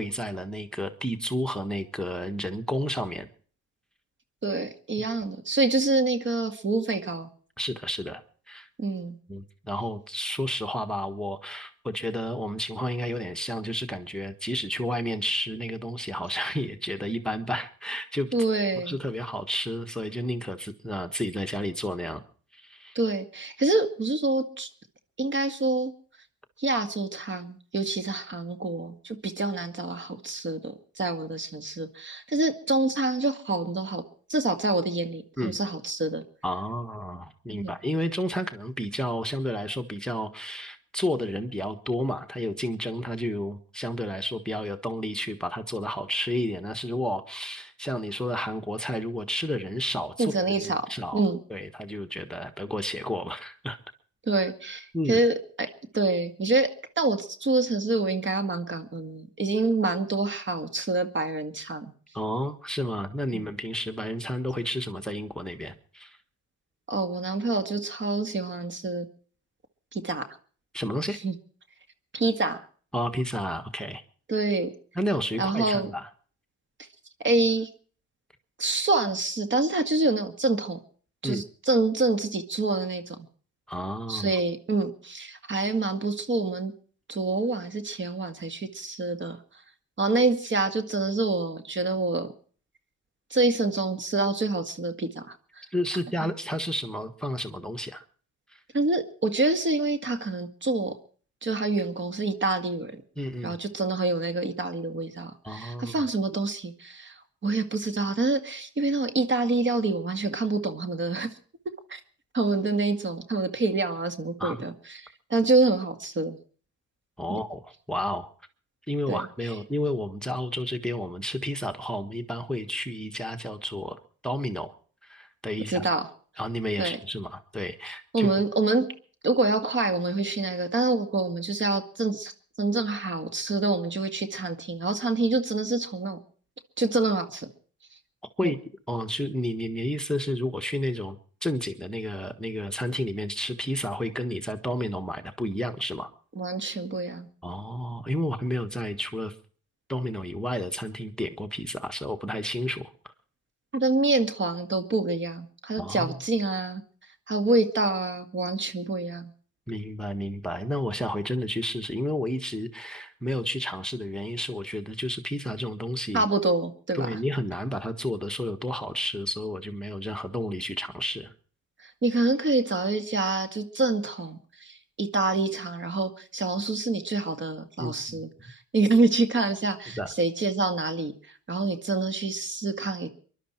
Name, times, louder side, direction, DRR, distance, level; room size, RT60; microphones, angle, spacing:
voice 1, 0.0-3.3 7.6-8.2 8.5-8.7 9.3-18.3 18.9-22.2 22.5-23.0 35.4-35.6 36.4-50.3 50.6-51.2 51.5-53.8 54.9-55.2 62.1-66.2 70.7-71.2 72.9-74.0 74.9-76.1 81.2-81.4 83.7-84.3 95.7-98.0 98.5-98.6 103.2-103.6 105.4-105.9 114.4-114.6 117.2-118.3 118.9-124.0 124.2-124.7 125.0-125.8 126.4-128.3 138.4-138.6 138.9-146.1 147.4-149.3 149.9-152.9 155.8-156.1 159.7-166.2 166.9-171.3 177.8-178.5 179.9-180.1, equal, ahead, 9 dB, 1.5 m, -31 dB
voice 2, 4.4-7.3 8.8-9.2 18.3-19.0 23.0-24.7 25.2-25.9 26.6-34.0 34.3-36.2 37.5-37.7 50.2-50.9 51.1-51.4 54.3-55.7 55.9-56.7 57.0-61.9 63.3-63.5 66.9-69.1 69.9-70.2 71.2-71.4 72.1-72.6 74.3-74.7 75.4-75.9 77.2-77.7 78.6-80.8 81.2-83.2 84.1-86.7 87.1-89.4 90.0-92.3 93.3-95.4 98.7-100.9 101.4-103.0 103.4-107.2 107.4-111.3 111.9-112.0 112.3-116.4 117.3-117.4 119.1-119.3 125.7-126.1 126.8-127.0 128.1-128.9 129.2-132.3 132.6-136.2 136.8-137.5 138.4-138.5 146.4-147.3 153.7-156.8 157.3-159.3 166.1-167.2 171.8-181.1 181.5-183.1, right 3 dB, 40° right, 8 dB, 2.2 m, -26 dB
23.5 x 12.0 x 4.5 m, 0.44 s
cardioid pair, 90°, 30 cm